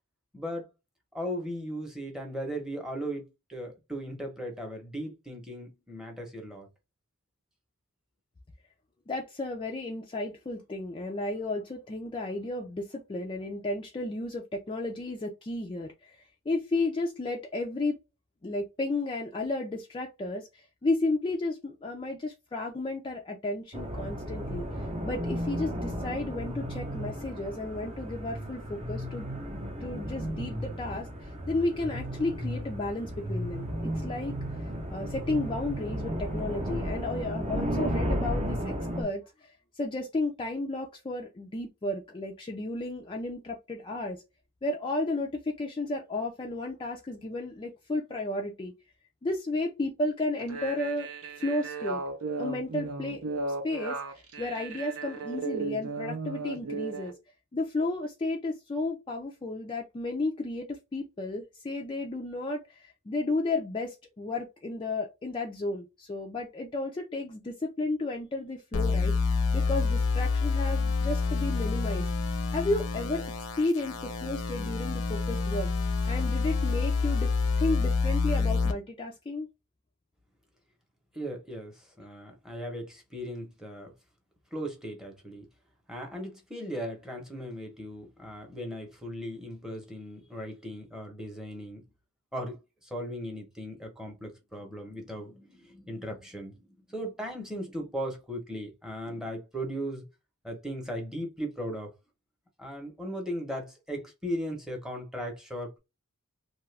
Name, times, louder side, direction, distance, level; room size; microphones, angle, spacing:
voice 1, 0.3-0.7 1.1-6.7 81.1-83.9 84.5-85.5 85.9-91.9 92.3-100.1 100.4-101.9 102.6-105.8, equal, 5° right, 0.8 m, -37 dB
voice 2, 9.1-18.0 18.4-29.3 29.8-44.2 44.6-48.8 49.2-51.1 51.4-52.0 52.4-53.2 53.6-57.2 57.5-69.2 69.5-72.1 72.5-73.2 73.6-75.7 76.0-77.3 77.6-79.5, left 2 dB, 25° left, 0.4 m, -33 dB
sound 1, 23.7-39.0, equal, 30° right, 0.7 m, -34 dB
sound 2, 50.4-57.1, right 3 dB, 70° right, 0.7 m, -35 dB
sound 3, 68.7-78.7, left 4 dB, 75° left, 0.6 m, -28 dB
2.7 x 2.4 x 3.2 m
head